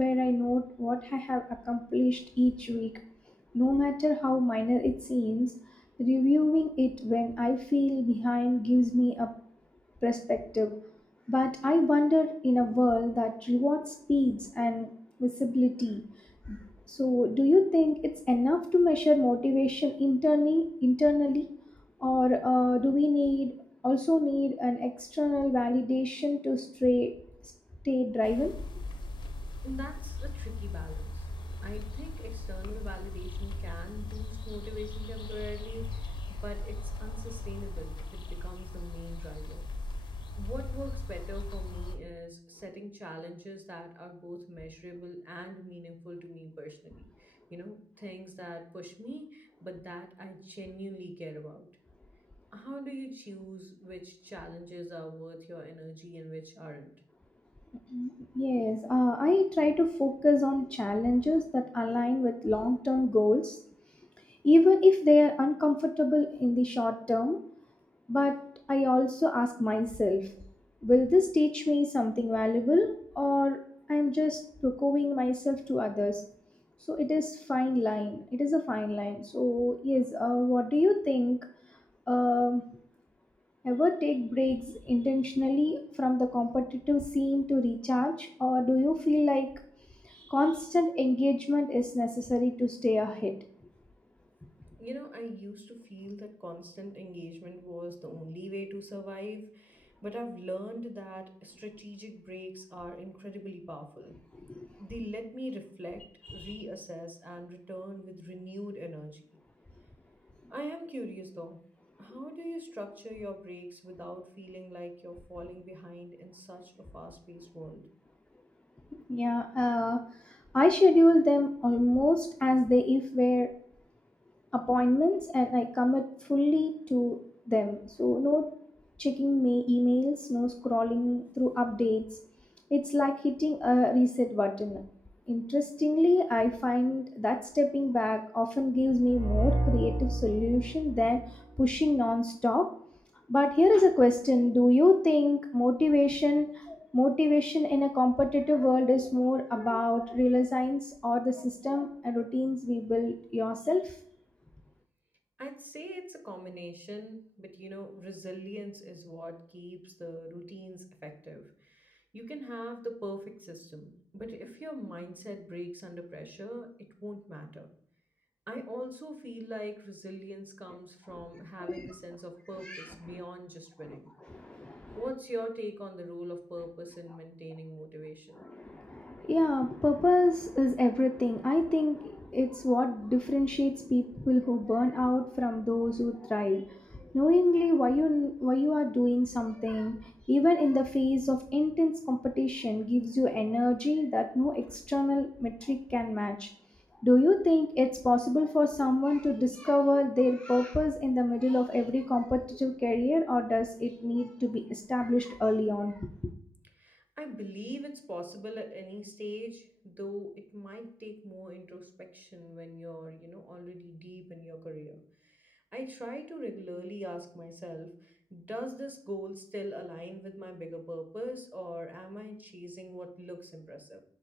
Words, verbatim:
where I note what I have accomplished each week. No matter how minor it seems, reviewing it when I feel behind gives me a perspective. But I wonder in a world that rewards speeds and visibility. So, do you think it's enough to measure motivation internally, internally, or uh, do we need also need an external validation to stay stay driven? That's a tricky balance. I think external validation can boost motivation temporarily, but it's unsustainable if it becomes the main driver. What works better for me is setting challenges that are both measurable and meaningful to me personally. You know, things that push me, but that I genuinely care about. How do you choose which challenges are worth your energy and which aren't? Yes, uh, I try to focus on challenges that align with long term goals, even if they are uncomfortable in the short term. But I also ask myself, will this teach me something valuable or I'm just proving myself to others? So it is fine line. It is a fine line. So yes, uh, what do you think? Um Ever take breaks intentionally from the competitive scene to recharge, or do you feel like constant engagement is necessary to stay ahead? You know, I used to feel that constant engagement was the only way to survive, but I've learned that strategic breaks are incredibly powerful. They let me reflect, reassess, and return with renewed energy. I am curious though, how do you structure your breaks without feeling like you're falling behind in such a fast paced world? Yeah, uh, I schedule them almost as they if were appointments and I commit fully to them. So, no checking my emails, no scrolling through updates. It's like hitting a reset button. Interestingly, I find that stepping back often gives me more creative solution than pushing non-stop. But here is a question: do you think motivation motivation in a competitive world is more about real science or the system and routines we build yourself? I'd say it's a combination, but you know, resilience is what keeps the routines effective. You can have the perfect system, but if your mindset breaks under pressure, it won't matter. I also feel like resilience comes from having a sense of purpose beyond just winning. What's your take on the role of purpose in maintaining motivation? Yeah, purpose is everything. I think it's what differentiates people who burn out from those who thrive. Knowingly why you why you are doing something, even in the face of intense competition, gives you energy that no external metric can match. Do you think it's possible for someone to discover their purpose in the middle of every competitive career, or does it need to be established early on? I believe it's possible at any stage, though it might take more introspection when you're, you know, already deep in your career. I try to regularly ask myself, does this goal still align with my bigger purpose or am I chasing what looks impressive?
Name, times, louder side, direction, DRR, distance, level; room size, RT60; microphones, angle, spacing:
voice 1, 0.0-2.9 3.5-5.5 6.0-9.3 10.0-10.7 11.3-14.9 15.2-16.6 16.9-21.4 22.0-23.6 23.8-27.1 27.8-28.5 57.9-63.6 64.4-67.4 68.1-68.3 68.7-70.3 70.8-73.6 73.9-76.2 76.9-81.4 82.1-82.6 83.6-89.5 90.0-93.4 104.5-104.7 106.4-106.5 119.1-120.0 120.2-123.5 124.5-127.2 127.5-128.5 129.0-132.0 132.7-134.8 135.3-142.7 143.3-154.0 171.6-171.9 172.6-172.9 174.3-175.0 178.6-196.5 197.0-205.9, left 2 dB, 15° left, 3 dB, 0.3 m, -26 dB
sound 1, 28.2-42.0, left 2 dB, 65° left, 0.5 m, -38 dB
voice 2, 29.6-31.3 31.6-39.6 40.0-51.7 52.5-56.9 94.7-104.2 104.8-106.0 106.3-109.2 110.5-111.6 112.0-117.9 155.4-166.7 167.0-167.7 168.5-174.1 175.0-178.5 206.6-224.0, equal, 20° right, 5 dB, 0.9 m, -43 dB
sound 2, 139.0-141.9, right 1 dB, 80° right, 1.3 m, -30 dB
6.2 x 2.4 x 2.8 m, 0.64 s
cardioid pair, 60°, 8 cm